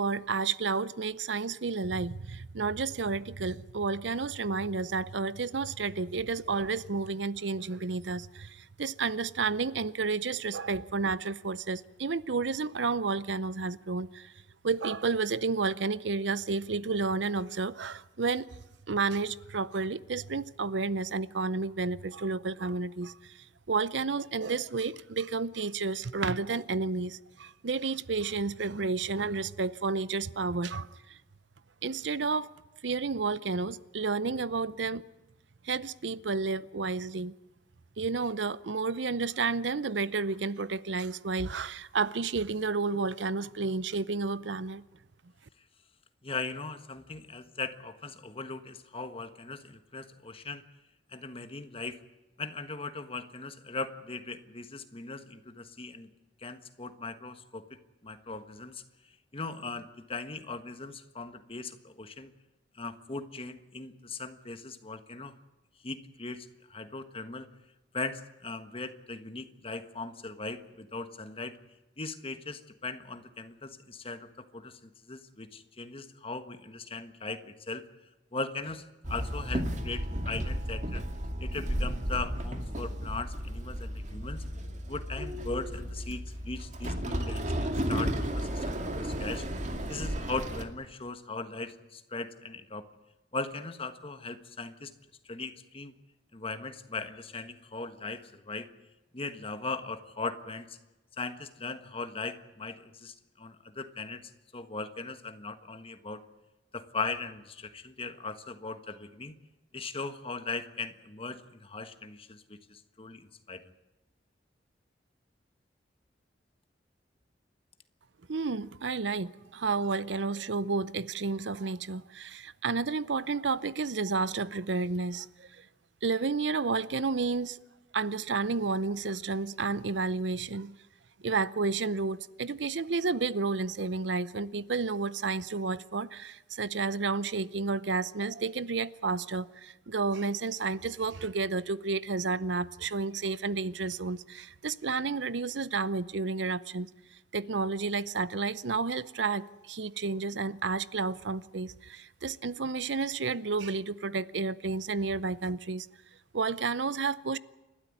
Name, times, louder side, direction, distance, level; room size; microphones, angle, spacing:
voice 1, 0.0-14.3 14.6-18.5 18.9-31.2 31.8-32.5 32.8-35.0 35.6-37.3 38.0-44.8 118.3-125.7 126.0-127.6 127.9-130.7 131.2-146.9 147.3-155.9 156.3-157.4, right 4 dB, 80° right, 0.7 m, -31 dB
voice 2, 46.2-50.6 51.1-52.0 52.4-56.1 56.4-57.6 58.0-58.8 59.3-62.3 62.7-65.3 65.8-67.5 67.9-71.6 72.0-77.8 78.3-81.0 81.4-84.4 84.9-89.4 89.9-92.9 93.3-94.9 95.2-95.9 96.3-98.7 99.1-100.8 101.2-104.2 104.5-106.2 106.7-109.3 109.7-113.6, left 3 dB, 30° left, 1.5 m, -39 dB
Walk footsteps / Chatter / Hiss, 79.0-90.6, equal, 40° right, 2.3 m, -33 dB
29.0 x 12.5 x 9.7 m
head